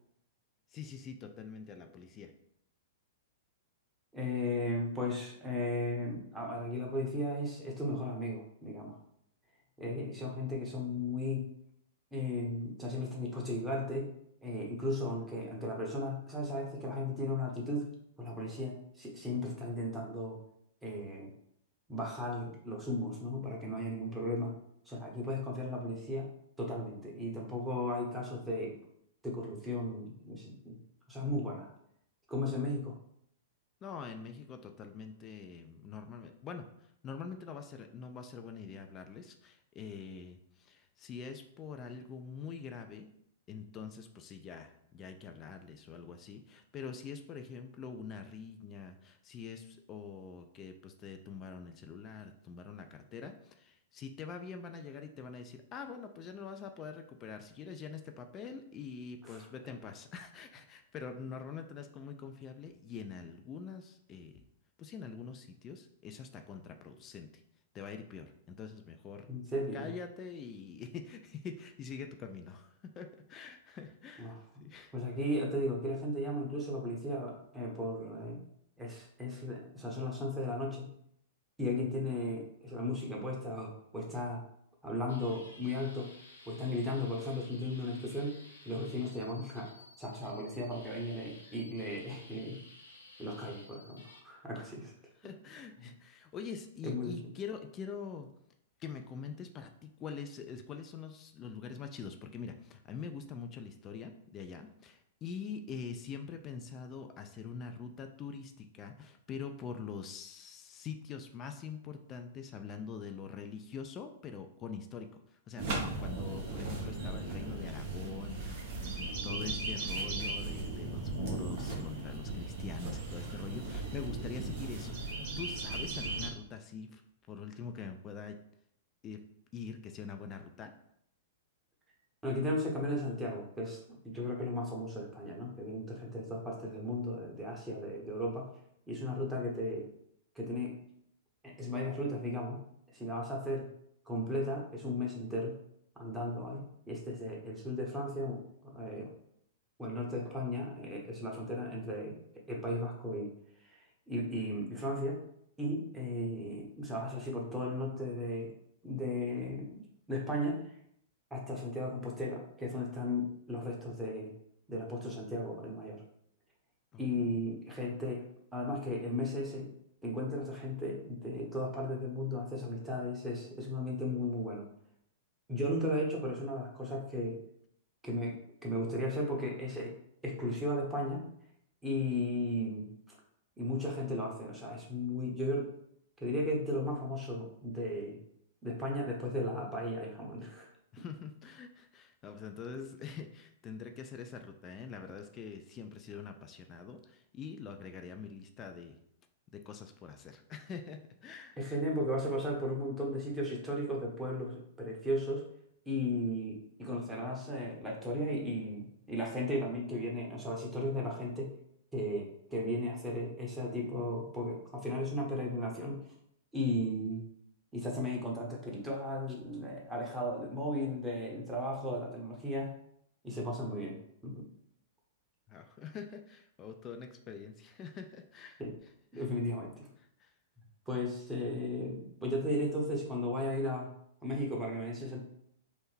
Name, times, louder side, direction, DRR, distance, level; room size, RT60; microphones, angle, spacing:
voice 1, 0.7-2.3 33.8-36.7 37.0-43.1 43.5-64.4 64.8-67.3 67.7-69.3 69.7-74.3 74.6-74.9 95.2-98.3 98.8-127.0 127.3-128.4 129.0-129.3 129.5-130.8 166.9-167.6 190.9-199.0 199.5-201.8 225.5-228.6 229.1-229.3 230.2-230.3, left 6 dB, 30° left, 6 dB, 0.3 m, -45 dB
voice 2, 4.1-9.0 9.8-11.5 12.1-14.1 14.4-17.9 18.2-20.4 20.8-21.3 21.9-24.5 24.9-26.3 26.6-28.8 29.2-30.8 31.1-31.7 32.3-33.0 59.2-59.4 69.3-69.9 74.2-74.4 74.9-78.4 78.8-80.9 81.6-84.4 84.8-86.1 86.5-89.7 90.0-92.6 93.2-94.9 96.8-97.2 132.2-138.5 138.9-139.9 140.3-140.7 141.4-142.6 142.9-143.7 144.1-145.6 146.0-149.1 149.8-152.2 152.5-153.3 153.7-153.8 154.1-155.2 155.6-158.5 158.8-160.6 161.3-164.3 164.7-166.0 167.0-168.2 168.5-169.7 170.0-174.6 175.5-177.4 178.0-179.9 180.2-181.3 181.8-182.9 183.6-185.7 186.2-188.2 188.6-190.7 201.6-205.5 205.9-211.5 211.9-216.0 216.5-217.2 217.7-222.7 223.2-224.0 224.2-224.5 228.6-228.7 229.1-229.9 230.9-233.9 234.2-235.2, left 1 dB, 10° right, -3 dB, 0.9 m, -35 dB
sound 1, 85.1-94.2, left 2 dB, 75° left, 0.7 m, -55 dB
sound 2, 115.6-126.3, right 3 dB, 50° right, 0.9 m, -37 dB
3.5 x 2.1 x 3.2 m, 0.70 s
hypercardioid pair, 110°, 0 cm